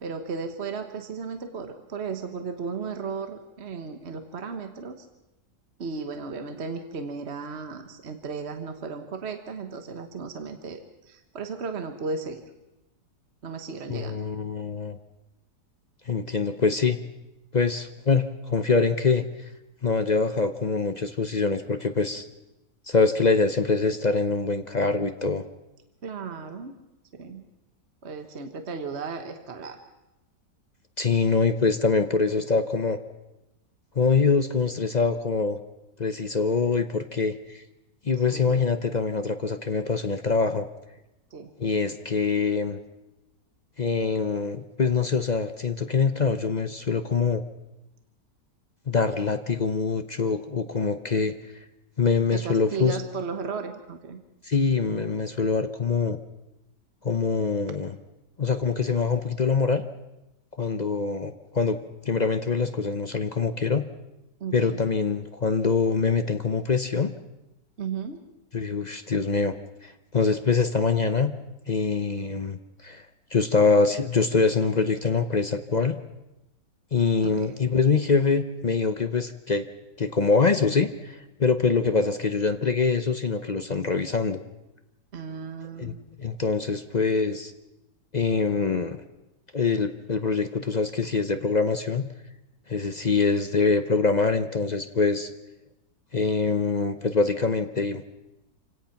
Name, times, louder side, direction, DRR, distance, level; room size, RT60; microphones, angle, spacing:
voice 1, 0.0-5.1 5.8-12.4 13.4-14.2 26.0-26.7 27.1-27.4 28.0-29.8 38.3-38.7 41.3-41.5 52.3-54.2 64.4-64.8 67.8-68.2 77.2-77.6 85.1-86.0, right 5 dB, 40° right, 6 dB, 1.4 m, -35 dB
voice 2, 13.9-15.0 16.1-17.0 17.5-19.2 19.8-22.3 22.9-25.4 31.0-33.0 34.0-35.6 36.0-37.6 38.0-40.7 41.6-42.8 43.8-47.4 48.9-51.3 52.0-53.0 54.4-56.2 57.0-58.0 58.4-59.8 60.6-61.8 62.0-63.8 64.5-67.1 68.5-69.5 69.8-71.3 71.7-73.0 73.3-76.0 76.9-79.7 80.0-84.4 85.8-87.5 88.1-89.0 89.5-92.1 92.7-95.3 96.1-98.0, left 4 dB, 45° left, 8 dB, 0.6 m, -24 dB
27.0 x 17.5 x 5.9 m, 0.95 s
omnidirectional pair, 1.8 m